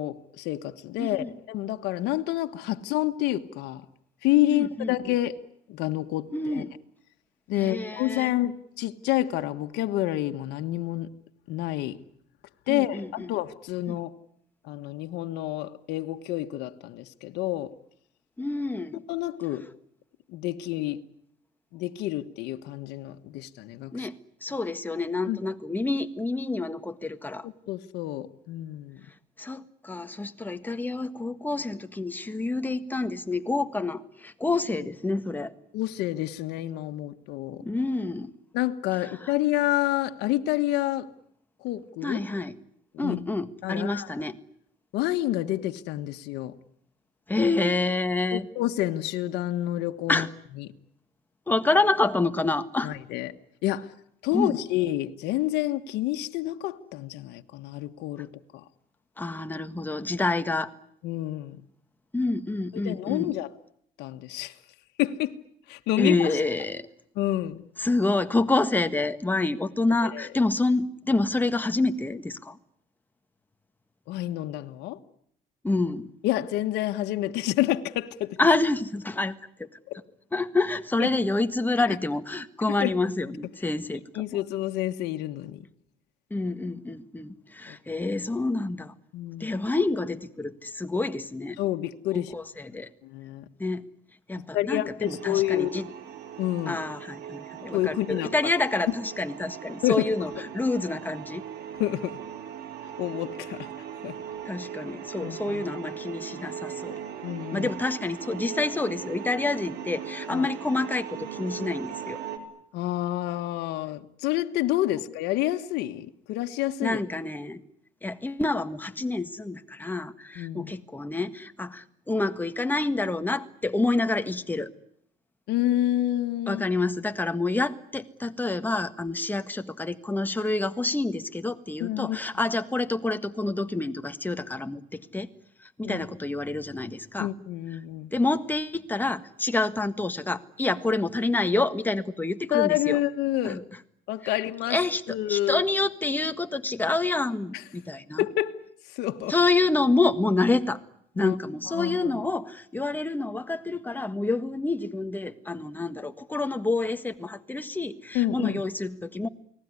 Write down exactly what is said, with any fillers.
生活で、うん、でもだからなんとなく発音っていうかフィーリングだけが残って、うん、で当然ちっちゃいからボキャブラリーも何にもないくて、うんうんうん、あとは普通の、あの日本の英語教育だったんですけど、うん、なんとなくできできるっていう感じのでしたね、学生ね。そうですよね、なんとなく耳、うん、耳には残ってるから。そうそう、うん、そっか。そしたらイタリアは高校生の時に周遊で行ったんですね。豪華な豪勢ですね、それ。豪勢ですね、今思うと。うん、なんかイタリアアリタリア航空、はいはい、うんうん、ありましたね。ワインが出てきたんですよ。へえ。高校生の集団の旅行に。わからなかったのかな。ないで。いや、当時、うん、全然気にしてなかったんじゃないかな、アルコールとか。ああ、なるほど、時代が。うん。うんうんうん、で、飲んじゃったんですよ。飲みました。えー、うん。すごい、高校生でワイン、大人。でも、そん、でもそれが初めてですか？ワイン飲んだの？うん。いや、全然初めてじゃなかったです。あ、初めてです。あ、よかったよかった。それで酔いつぶられても困りますよね、先生とか。引率の先生いるのに。うんうんうんうん。えー、そうなんだ。うん、で、ワインが出てくるってすごいですね。そう、びっくりしました。高校生で。ね。やっぱなんかでも確かにじ、うん、ああ、はいはいはい。わかる。イタリアだから確かに確かに。そういうの、ルーズな感じ。思った。確かにそう、そういうのあんま気にしなさそう。うん、まあでも確かにそう、実際そうですよ。イタリア人ってあんまり細かいこと気にしないんですよ。ああ、それってどうですか？やりやすい？暮らしやすい？なんかね、いや今はもうはちねん住んだから、うん、もう結構ね、あ、うまくいかないんだろうなって思いながら生きてる。うーん。わかります。だからもうやって、例えばあの市役所とかでこの書類が欲しいんですけどって言うと、うん、あ、じゃあこれとこれとこのドキュメントが必要だから持ってきてみたいなことを言われるじゃないですか。うん、で持っていったら違う担当者がいやこれも足りないよみたいなことを言ってくるんですよ。わかります。え、人、人によって言うこと違うやんみたいな。そう。そういうのももう慣れた。なんかもうそういうのを言われるのを分かってるから、もう余分に自分であのなんだろう、心の防衛線も張ってるし、うんうん、物を用意する時も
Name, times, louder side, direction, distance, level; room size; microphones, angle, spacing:
voice 1, 0.0-3.8 4.2-5.4 5.7-6.6 7.5-11.1 11.5-12.0 12.7-14.1 14.6-17.7 19.1-19.7 20.3-21.0 21.7-24.1 25.3-25.4 27.4-29.0 35.7-37.6 38.5-41.1 41.6-42.2 42.9-43.2 43.6-44.1 44.9-46.5 48.3-50.3 50.6-50.7 52.8-53.3 53.6-53.9 54.2-58.6 61.0-61.6 62.7-63.5 64.0-64.5 65.0-65.3 65.7-66.4 67.1-67.7 70.0-70.3 74.1-75.0 76.2-78.4 79.9-80.0 81.0-81.1 81.9-82.0 82.8-82.9 84.1-85.6 87.7-87.8 89.1-89.5 91.6-92.3 93.0-93.5 94.5-95.9 96.4-96.8 97.7-98.3 99.8-100.1 100.3-100.4 101.8-102.2 103.0-103.7 104.0-104.2 105.2-105.6 107.2-107.7 110.3-110.5 112.7-117.0 120.3-120.7 125.5-126.6 131.8-132.2 135.8-136.1 137.2-138.1 142.5-143.6 144.1-144.8 145.1-145.6 147.5-147.6 148.2-148.6 148.9-149.3 151.2-151.4 151.7-152.1 158.1-158.6, left 15 dB, 90° left, 1.5 m, -28 dB
voice 2, 1.0-1.3 4.5-4.9 6.3-6.7 7.6-8.3 12.7-13.3 13.9-14.0 18.4-19.0 23.9-27.5 29.4-35.5 37.6-38.3 39.2-39.3 42.0-42.6 43.0-44.4 47.3-48.5 50.1-50.3 51.5-52.9 54.3-54.5 59.2-60.7 62.1-63.3 66.0-66.9 67.8-72.6 75.6-76.1 78.4-79.7 80.3-84.0 86.3-88.9 89.4-91.6 92.1-92.9 93.6-93.8 94.3-95.9 96.7-101.4 104.5-107.0 107.5-112.2 116.8-117.6 118.0-124.7 126.5-135.3 135.6-137.3 138.1-143.0 143.4-143.6 144.7-145.0 145.3-148.2 149.3-150.8 151.2-159.3, left 2 dB, 10° left, 1.7 m, -28 dB
sound 1, 95.0-112.4, right 9 dB, 75° right, 4.8 m, -39 dB
29.5 x 20.0 x 9.8 m
cardioid pair, 110°, 17 cm